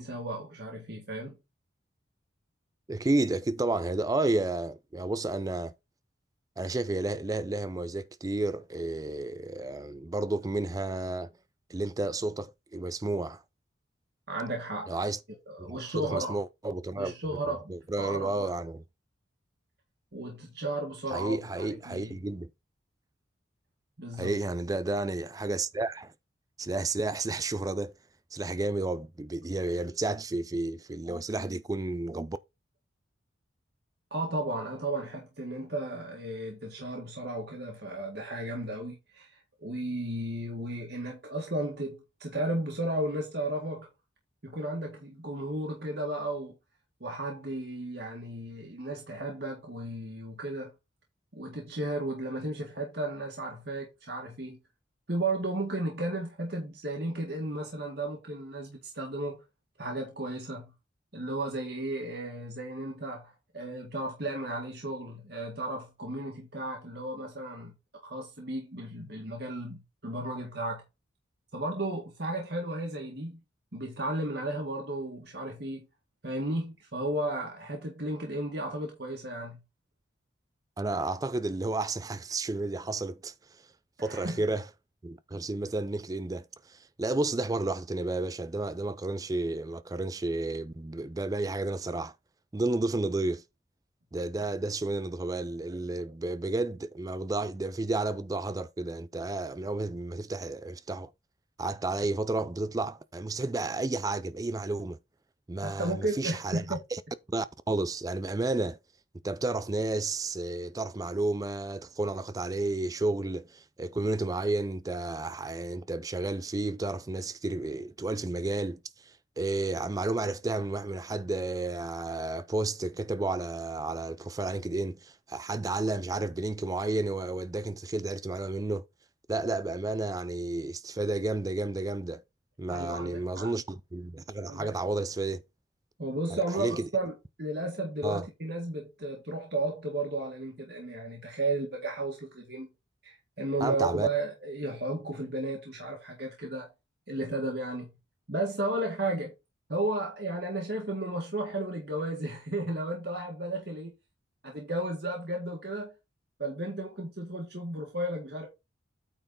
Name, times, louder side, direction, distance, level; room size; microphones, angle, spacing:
voice 1, 0.0-1.4 14.3-15.0 15.5-16.4 17.0-18.5 20.1-22.1 24.0-24.3 34.1-43.9 44.4-46.5 47.0-50.7 51.3-54.6 55.1-59.4 59.8-60.7 61.1-67.7 68.0-70.8 71.5-73.4 73.7-75.9 76.2-79.6 84.0-84.4 105.6-106.8 132.7-133.5 134.5-134.7 136.0-137.1 137.4-142.7 143.0-146.7 147.1-147.9 148.3-149.3 149.7-153.9 154.4-155.9 156.4-158.5, right 1 dB, 55° right, 1.9 m, -34 dB
voice 2, 2.9-5.7 6.6-11.3 11.7-13.4 14.9-15.2 15.6-17.2 17.7-18.8 21.1-22.5 24.1-26.1 26.6-27.9 28.3-32.4 80.8-83.7 84.0-84.7 85.0-92.1 92.5-93.4 94.1-101.1 101.6-105.0 105.5-107.0 107.3-108.8 109.2-128.9 129.3-132.2 132.6-135.4 136.3-136.9 138.0-138.3 143.6-144.1, right 2 dB, 20° right, 0.3 m, -32 dB
8.9 x 4.4 x 4.0 m
head